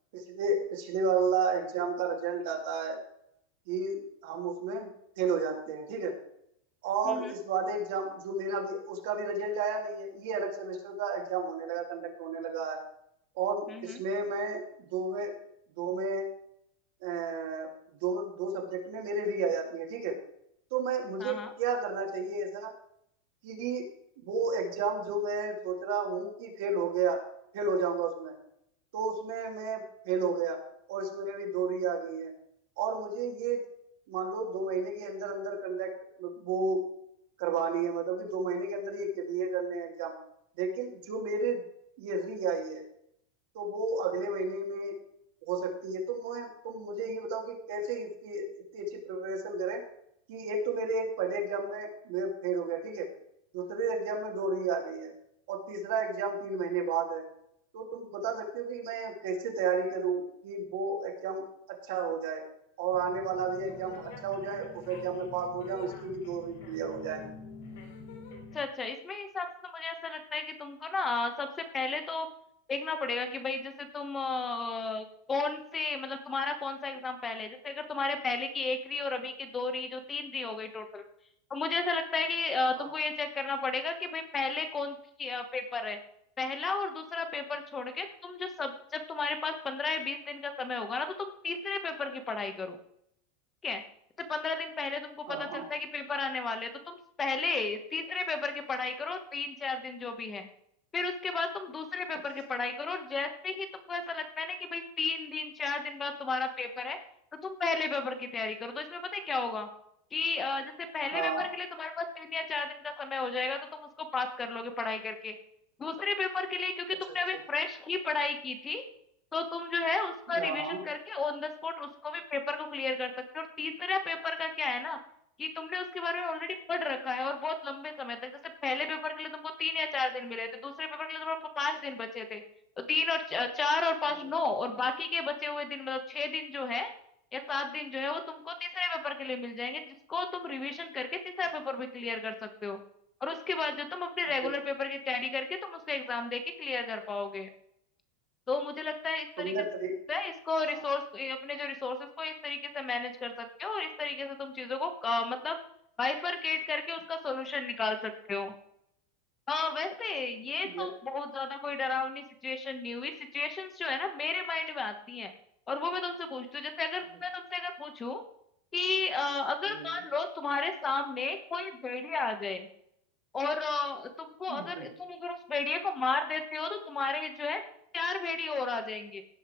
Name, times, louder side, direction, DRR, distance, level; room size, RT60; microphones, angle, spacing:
voice 1, 0.1-3.0 3.7-4.9 5.2-6.1 6.8-12.8 13.4-15.3 15.8-16.3 17.0-17.7 18.0-20.1 20.7-22.7 23.4-23.9 24.2-27.2 27.5-28.3 28.9-30.6 30.9-32.3 32.8-33.6 34.1-35.9 36.2-36.8 37.4-40.1 40.6-41.6 42.0-42.8 43.5-45.0 45.4-48.5 48.7-49.8 50.3-53.1 53.5-55.1 55.5-57.2 57.7-62.4 62.8-67.2 82.8-82.9 95.3-95.6 111.1-111.5 120.3-120.8 144.4-144.5 149.4-150.0 150.6-150.8 160.7-160.9 169.7-169.9 174.5-174.9, right 4 dB, 60° right, 2 dB, 2.7 m, -32 dB
voice 2, 13.7-14.0 21.2-21.5 68.5-72.3 72.7-81.0 81.5-86.0 86.4-92.8 93.6-93.8 94.2-100.5 100.9-107.0 107.4-109.7 110.1-115.4 115.8-118.8 119.3-125.0 125.4-132.4 132.8-136.9 137.3-142.8 143.2-147.5 148.5-149.6 150.1-155.6 156.0-158.5 159.5-165.3 165.7-168.2 168.7-172.7 173.3-177.6 177.9-179.2, left 3 dB, 15° left, 7 dB, 1.2 m, -33 dB
sound 1, 62.9-68.6, left 3 dB, 80° left, 3.5 m, -46 dB
16.5 x 5.6 x 4.6 m, 0.72 s
supercardioid pair, 170°, 0 cm